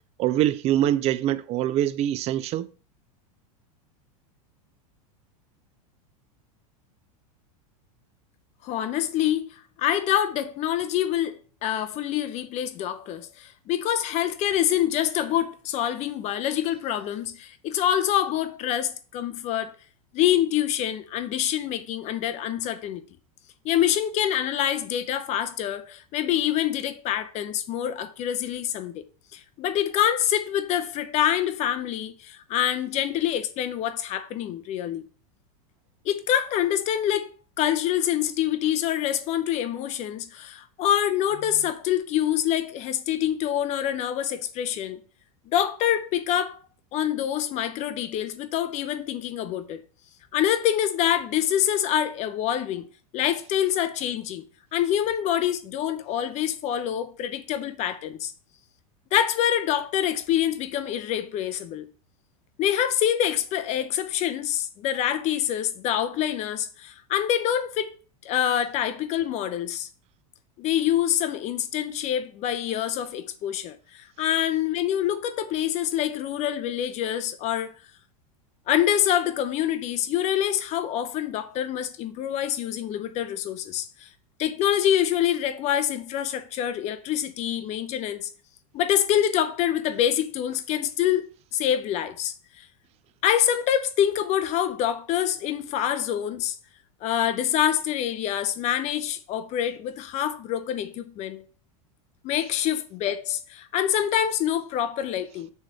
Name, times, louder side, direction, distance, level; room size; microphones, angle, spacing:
voice 1, 0.2-2.7, right 12 dB, 35° right, 0.5 m, -24 dB
voice 2, 8.6-19.7 20.1-23.0 23.6-29.0 29.3-35.0 36.0-45.0 45.5-46.6 46.9-49.8 50.3-52.9 53.1-54.4 54.7-58.3 59.1-61.9 62.6-67.9 68.2-69.9 70.6-77.7 78.7-84.1 84.4-88.3 88.7-92.7 93.2-96.6 97.0-101.4 102.2-105.5, left 10 dB, 40° left, 0.8 m, -26 dB
6.5 x 3.5 x 6.1 m
supercardioid pair, 130°, 18 cm